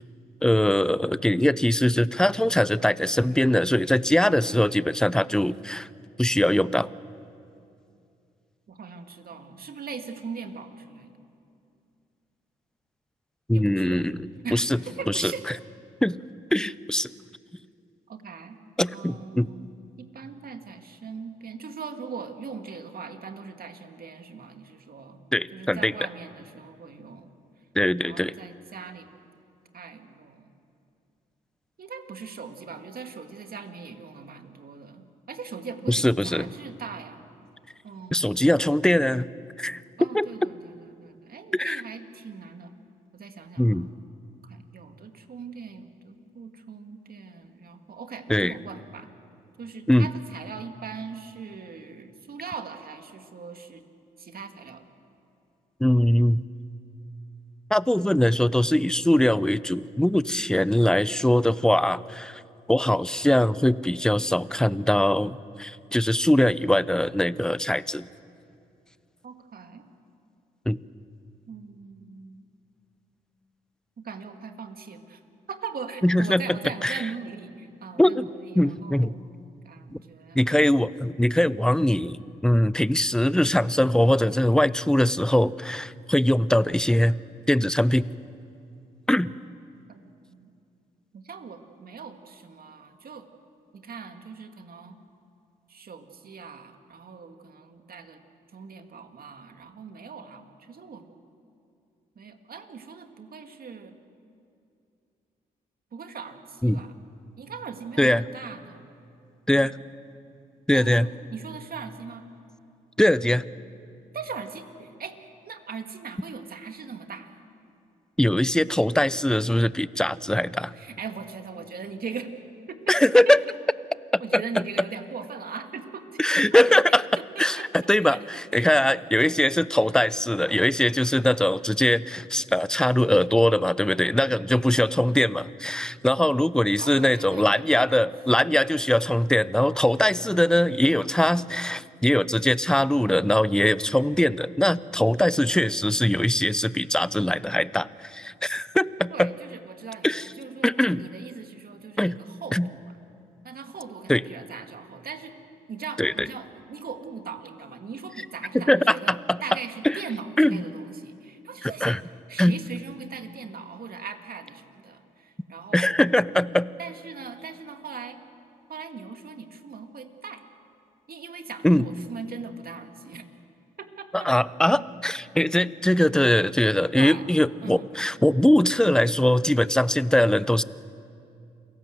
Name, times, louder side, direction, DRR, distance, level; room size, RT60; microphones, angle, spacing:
voice 1, 0.4-5.9 6.2-6.9 13.5-14.6 15.1-15.3 16.0-16.2 16.5-17.1 18.8-19.5 25.3-25.9 27.8-28.3 35.9-36.5 38.1-39.2 39.6-39.8 40.1-40.3 41.5-41.8 43.6-43.9 48.3-48.5 49.9-50.1 55.8-56.4 57.7-62.4 62.7-68.1 70.7-70.8 76.0-77.0 78.0-78.3 78.6-79.1 79.9-80.0 80.3-87.2 87.5-88.1 89.1-89.3 106.6-106.8 108.0-108.2 109.5-109.7 110.7-111.1 113.0-113.4 118.2-120.7 122.9-123.4 124.1-124.4 126.2-127.1 127.4-149.3 150.0-150.2 150.6-151.1 152.0-152.2 152.5-152.7 154.1-154.2 156.0-156.1 158.5-159.4 159.8-159.9 160.4-160.6 161.8-162.0 162.4-162.6 165.7-166.7 171.6-171.9 174.1-180.6, left 1 dB, 5° left, 18 dB, 0.7 m, -22 dB
voice 2, 8.7-11.1 13.5-14.1 14.4-15.4 18.1-18.6 18.9-19.7 20.0-25.2 25.5-27.3 28.0-29.1 29.7-30.5 31.8-37.2 37.8-38.4 40.0-42.7 43.1-43.8 44.4-49.1 49.6-53.8 54.2-54.8 69.2-69.8 71.5-72.5 74.0-75.2 75.5-79.2 79.6-80.6 89.9-90.5 91.1-93.3 93.7-95.0 95.7-98.2 98.5-101.1 102.2-104.0 105.9-106.9 107.4-108.8 109.5-109.7 110.7-112.3 114.1-117.3 120.7-122.3 122.7-123.0 123.3-123.4 124.2-126.2 126.9-128.9 136.8-138.0 149.1-152.9 153.4-155.3 155.7-162.0 162.3-165.9 166.8-168.2 168.7-170.4 171.1-173.2 173.8-174.3 176.9-177.2 177.6-177.9, right 5 dB, 55° right, 6 dB, 2.2 m, -40 dB
28.5 x 17.5 x 8.0 m, 2.5 s
supercardioid pair, 45°, 18 cm